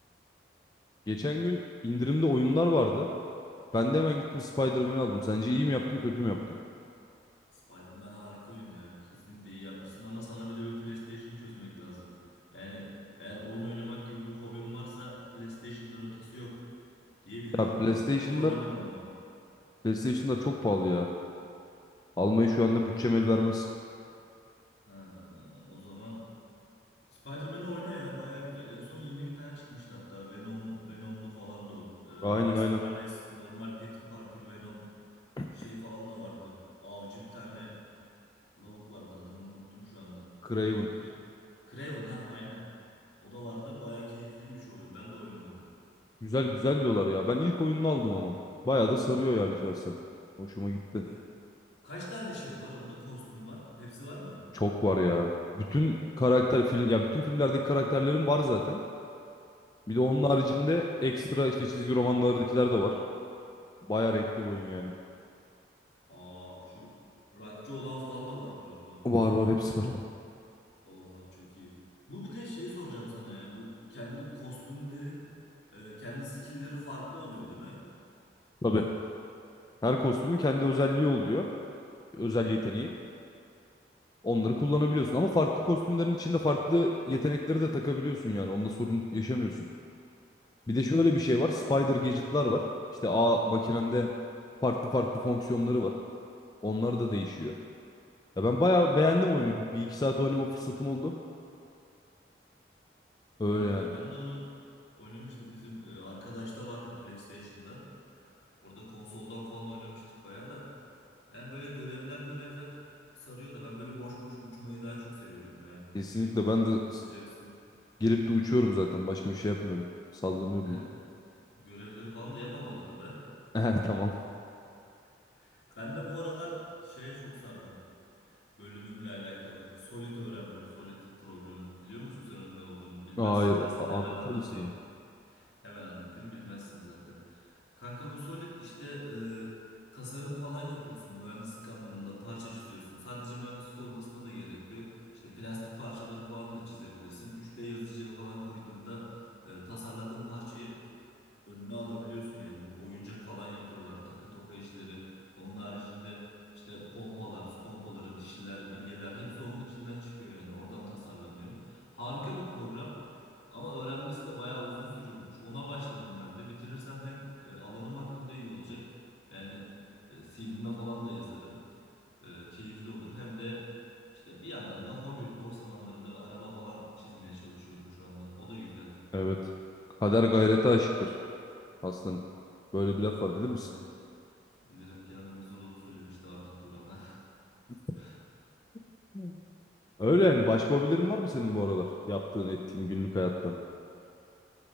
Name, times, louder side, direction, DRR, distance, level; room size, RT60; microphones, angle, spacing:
voice 1, 1.1-3.1 3.7-6.4 17.6-18.5 19.8-21.1 22.2-23.7 32.2-32.8 35.4-35.5 40.4-40.9 46.2-48.4 48.6-50.0 50.4-51.0 54.5-58.8 59.9-62.9 63.9-64.9 69.0-70.0 78.6-78.9 79.8-81.5 82.1-82.9 84.2-89.6 90.7-92.6 93.0-94.1 94.6-95.9 96.6-97.5 98.4-101.1 103.4-103.9 115.9-117.0 118.0-119.9 120.1-120.8 123.5-124.1 133.2-134.7 179.1-179.4 180.0-181.1 181.8-182.2 182.7-183.7 189.1-189.3 190.0-193.5, left 2 dB, 20° left, 1 dB, 0.3 m, -27 dB
voice 2, 7.7-12.1 12.5-12.9 13.2-16.6 17.2-19.1 24.9-26.2 27.1-34.9 35.5-37.8 38.6-40.3 40.5-41.1 41.7-42.6 43.2-45.6 51.0-51.2 51.8-54.4 66.1-66.9 67.3-69.0 70.9-71.7 72.1-75.3 75.7-77.8 80.5-80.6 103.4-104.5 105.0-107.9 108.1-108.3 108.6-110.7 111.3-112.8 113.2-117.5 120.6-121.0 121.6-123.3 125.4-126.6 126.8-127.8 128.6-134.7 135.3-137.5 137.8-139.5 139.9-150.8 151.5-156.2 156.6-163.0 163.2-168.9 169.3-169.7 170.1-171.6 172.2-173.6 174.3-178.9 183.4-183.8 184.7-187.2 187.9-188.2, left 1 dB, 75° left, -6 dB, 2.2 m, -43 dB
6.9 x 5.0 x 7.0 m, 2.6 s
head